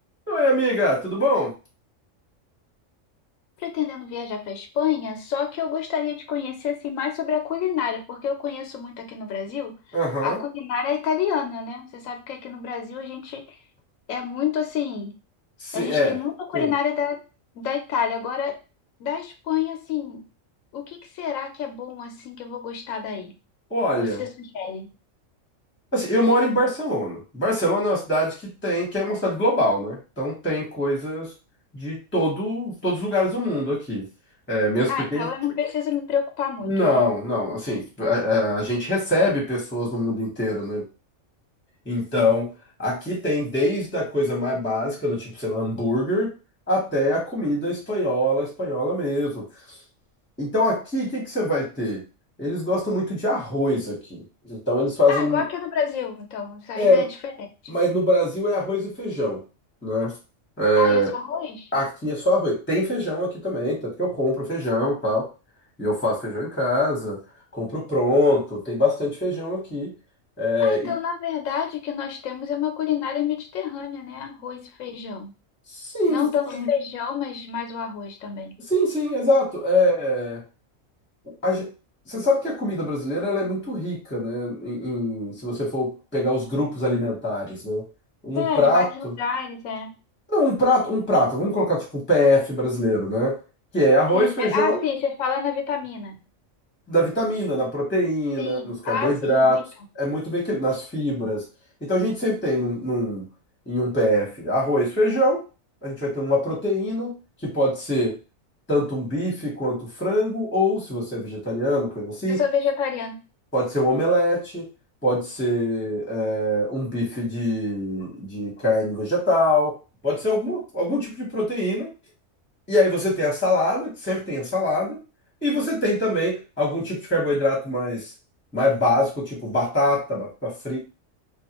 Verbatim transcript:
Oi, amiga, tudo bom? Pretendendo viajar para Espanha, só que eu gostaria de conhecer assim mais sobre a culinária, porque eu conheço muito aqui no Brasil a Aham. culinária italiana, né? Você sabe que aqui no Brasil a gente é muito assim, a Sim, gente tem é. muita Sim. culinária da, da Itália. Agora, da Espanha, assim, o que que será que é bom assim que eu vou gostar daí? Você Olha, sugere? assim, eu moro em Barcelona. Barcelona é uma cidade que tem, que é uma cidade global, né? Então tem coisas de todo, todos os lugares do mundo aqui. É, mesmo Ah, então porque eu não preciso me preocupar muito, né? não, não, assim, a, a gente recebe pessoas no mundo inteiro, né? Então, aqui tem desde a coisa mais básica, do tipo, sei lá, hambúrguer, até a comida espanhola, espanhola mesmo. Então aqui, o que que você vai ter? Eles gostam muito de arroz aqui. Então eles Ah, igual fazem. aqui no Brasil, então, isso aí não é É, diferente. mas no Brasil é arroz e feijão, né? Ah, é só É, arroz? aqui é só arroz. Tem feijão aqui também, tanto que eu compro feijão e tal. E eu faço feijão em casa, compro pronto, tem bastante feijão aqui. Ah, É, então, e- na verdade, o que nós temos é uma culinária mediterrânea, né? Arroz e feijão. sim, Não tanto o sim, feijão, mas mais o arroz também. sim, sim, exato. É, a gen- você sabe que a comida brasileira ela é muito rica, né? Em, em- se você for pegar os grupos alimentares, né? Um É, de vários prato. lugares, é. Não, um prato, um prato, vamos colocar tipo o P F brasileiro, né? Que é arroz, É, é- Ah, feijão, sim, você fala na vitamina. da vitamina, da proteína, Sim, dos ah, sim, carboidratos, rica. é muito bem que nas fibras. Então a gente sempre tem num, num- em um P F arroz, feijão, a gente vai ter uma proteína, que pode ser tanto um bife quanto frango, ou se você é vegetariano, coisa Eu assim, sou vegetariana. pode ser um omelete, pode ser é, um bife de, de carne vegetal, pode ser algum, algum tipo de proteína. E aí você tem a salada, que sempre tem a salada, e você tem também algum tipo de carboidrato mais, mais básico, tipo batata, batata frita.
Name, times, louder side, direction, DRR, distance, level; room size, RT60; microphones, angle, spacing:
voice 1, 0.3-1.5 9.9-10.4 15.6-16.1 16.5-16.7 23.7-24.2 25.9-31.3 31.7-34.1 34.5-35.3 36.6-40.8 41.9-42.5 42.8-46.3 46.7-49.5 50.4-52.0 52.4-55.4 56.7-57.1 57.7-59.4 59.8-60.1 60.6-61.1 61.7-65.3 65.8-67.2 67.5-69.9 70.4-70.9 75.7-76.7 78.7-80.4 81.4-81.7 82.1-87.8 88.2-89.1 90.3-93.4 93.7-94.8 96.9-99.6 99.9-101.4 101.8-103.3 103.7-105.4 105.8-107.2 107.4-108.2 108.7-112.4 113.5-114.6 115.0-119.7 120.0-121.9 122.7-125.0 125.4-128.1 128.5-130.8, left 1 dB, 10° left, -3 dB, 0.9 m, -23 dB
voice 2, 3.6-9.8 10.2-13.6 14.1-15.1 15.7-17.2 17.6-18.6 19.0-20.2 20.7-23.3 24.0-24.9 34.9-37.0 55.1-57.3 60.8-61.7 70.6-75.3 76.1-78.5 88.4-89.9 94.1-96.2 98.4-99.6 112.3-113.2, left 7 dB, 85° left, 5 dB, 1.0 m, -28 dB
2.4 x 2.3 x 2.9 m, 0.31 s
omnidirectional pair, 1.4 m